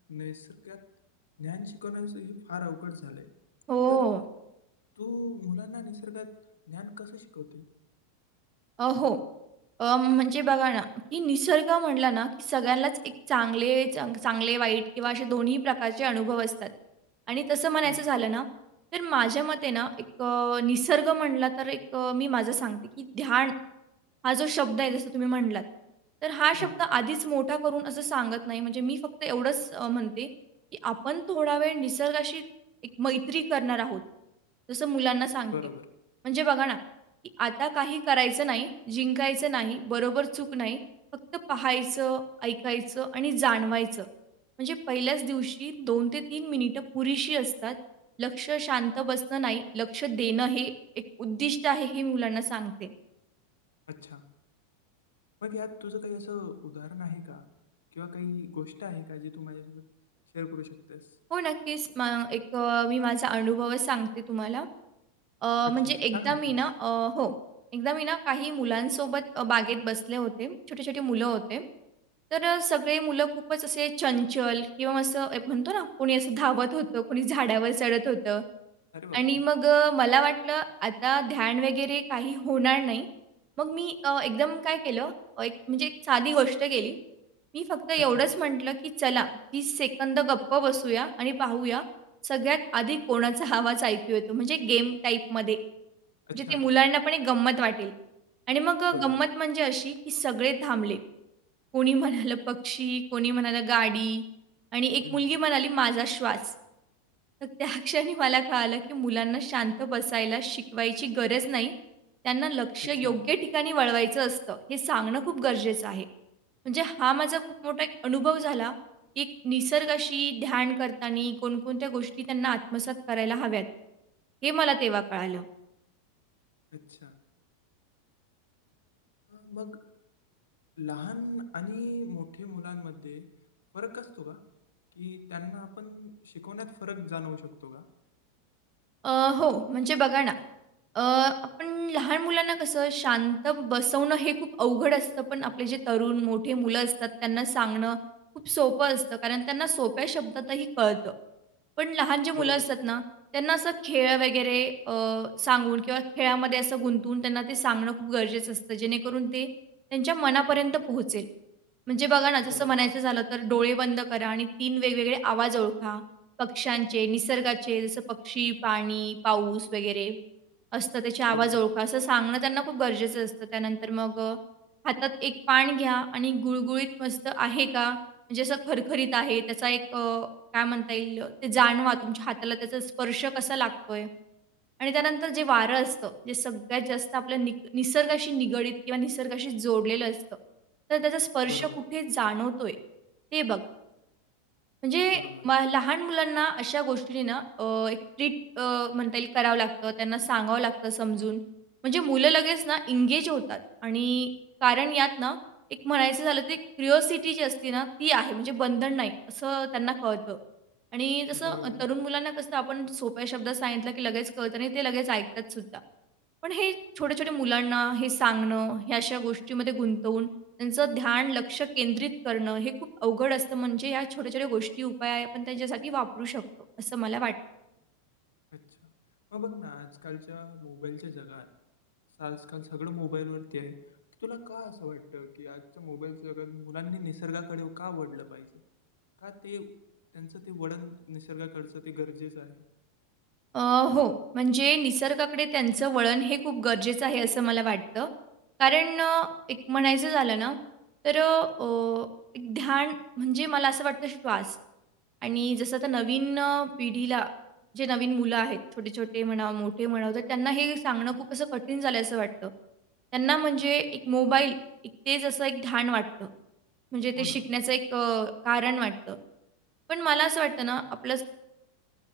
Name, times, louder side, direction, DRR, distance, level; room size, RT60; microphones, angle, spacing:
voice 1, 0.1-0.9 1.4-3.3 3.9-4.1 5.0-6.3 6.7-7.7 17.8-18.0 26.5-26.7 35.5-35.9 53.9-54.2 55.4-57.4 57.9-59.8 60.3-61.1 65.6-66.6 78.9-79.4 88.0-88.3 96.3-96.6 98.9-99.2 105.0-105.2 112.8-113.2 126.7-127.2 129.3-129.8 130.8-133.3 133.7-134.4 135.0-137.9 152.3-152.7 162.5-162.8 171.3-171.6 191.4-191.8 195.1-195.5 211.3-211.9 228.5-228.6 229.3-231.5 232.2-233.8 234.2-238.5 239.2-239.7 240.1-242.6 267.1-267.4, left 6 dB, 85° left, 13 dB, 1.1 m, -38 dB
voice 2, 3.7-4.2 8.8-9.2 9.8-10.9 11.1-16.7 17.3-18.5 18.9-19.9 20.2-23.5 24.2-25.6 26.2-30.3 30.8-32.4 33.0-34.0 34.7-35.5 36.2-36.8 37.4-40.8 41.5-44.1 44.6-47.8 48.2-50.7 51.2-52.9 61.3-64.7 65.4-67.3 67.7-71.6 72.3-78.4 79.1-83.1 83.6-87.0 87.5-91.8 92.2-95.6 96.3-97.9 98.5-101.0 101.7-104.2 104.7-106.4 107.4-111.7 112.2-116.1 116.7-118.7 119.2-123.6 124.4-125.5 139.0-140.4 141.0-148.0 148.5-151.1 151.8-153.0 153.3-159.5 159.9-161.3 161.9-166.0 166.4-170.2 170.7-174.4 174.8-178.0 178.3-180.3 180.5-184.1 184.8-190.2 190.9-192.8 193.3-193.6 194.8-201.4 201.8-204.3 204.6-205.4 205.8-210.4 210.9-215.7 216.4-220.3 220.6-222.7 223.0-226.4 226.9-227.3 243.5-248.1 248.6-250.6 251.0-252.1 252.3-254.6 255.2-257.3 257.7-262.5 263.1-264.6 265.1-266.3 266.9-269.2 269.9-271.2, right 8 dB, 35° right, 9 dB, 1.7 m, -27 dB
14.5 x 13.0 x 6.8 m, 0.87 s
hypercardioid pair, 95°, 0 cm